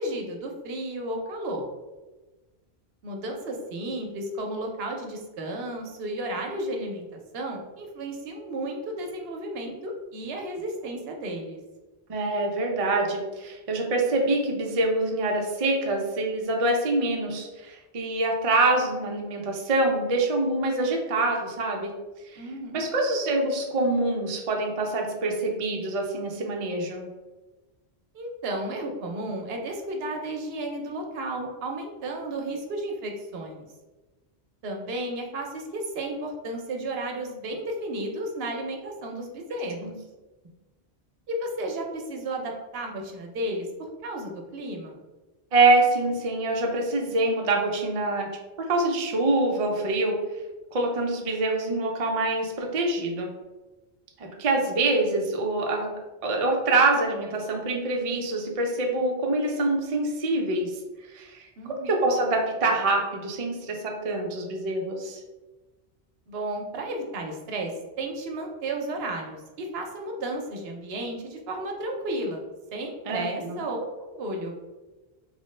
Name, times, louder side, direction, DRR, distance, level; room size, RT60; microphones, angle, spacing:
voice 1, 0.0-1.6 3.0-11.6 22.4-22.8 28.1-33.6 34.6-39.9 41.3-45.0 61.6-62.0 66.3-67.7 68.0-72.4 72.7-74.5, right 1 dB, 70° right, 2 dB, 0.8 m, -33 dB
voice 2, 12.1-21.9 22.3-22.4 22.7-27.1 39.8-39.9 45.5-50.2 50.7-53.3 54.2-55.9 56.2-60.7 61.1-61.5 61.8-65.2 73.1-73.5, right 2 dB, 50° right, 1 dB, 0.4 m, -25 dB
3.0 x 2.1 x 3.1 m, 1.2 s
omnidirectional pair, 1.1 m